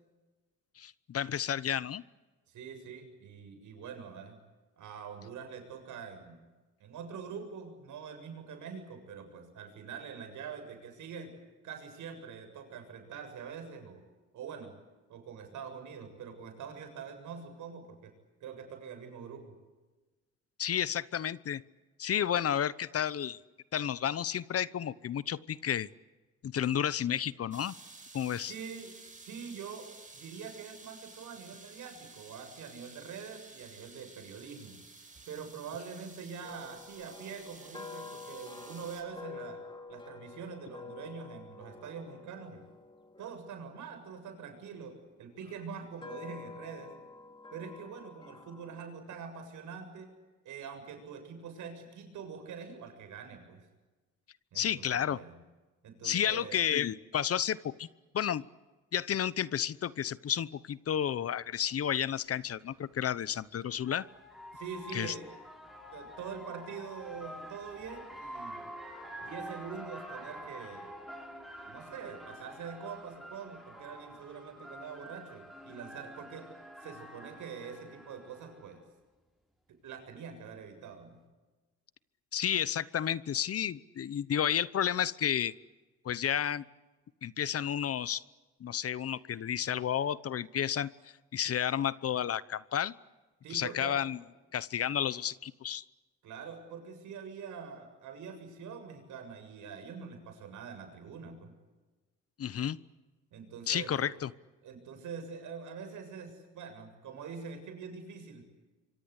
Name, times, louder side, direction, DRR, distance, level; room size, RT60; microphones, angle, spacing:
voice 1, 0.8-2.0 20.6-21.6 22.0-23.4 23.7-25.9 26.4-27.7 28.1-28.5 54.5-55.2 56.0-57.9 58.1-58.4 58.9-64.1 64.9-65.1 82.3-85.5 86.0-86.6 87.2-88.2 88.6-90.9 91.3-92.9 93.5-94.2 94.5-95.8 102.4-102.8 103.7-104.3, left 9 dB, 50° left, 18 dB, 0.9 m, -31 dB
voice 2, 2.5-4.4 4.8-6.5 6.8-11.3 11.6-14.0 14.3-14.7 15.1-18.1 18.4-19.5 28.3-29.9 30.1-34.8 35.3-39.6 39.9-42.6 43.2-46.9 47.5-50.1 50.4-53.7 54.5-55.4 55.8-56.6 64.5-65.3 65.9-68.7 69.2-70.9 71.6-76.5 76.8-78.8 79.8-81.2 93.4-94.0 96.2-101.5 103.3-104.2 104.6-108.4, right 6 dB, 80° right, 6 dB, 7.1 m, -44 dB
sound 1, 27.5-39.0, right 3 dB, 25° right, 5.6 m, -53 dB
sound 2, 36.4-44.6 45.3-48.8, left 4 dB, 15° left, 3.6 m, -49 dB
sound 3, 61.7-61.8 63.2-78.8, equal, ahead, 5.9 m, -47 dB
26.0 x 24.5 x 8.3 m, 1.2 s
cardioid pair, 90°, 30 cm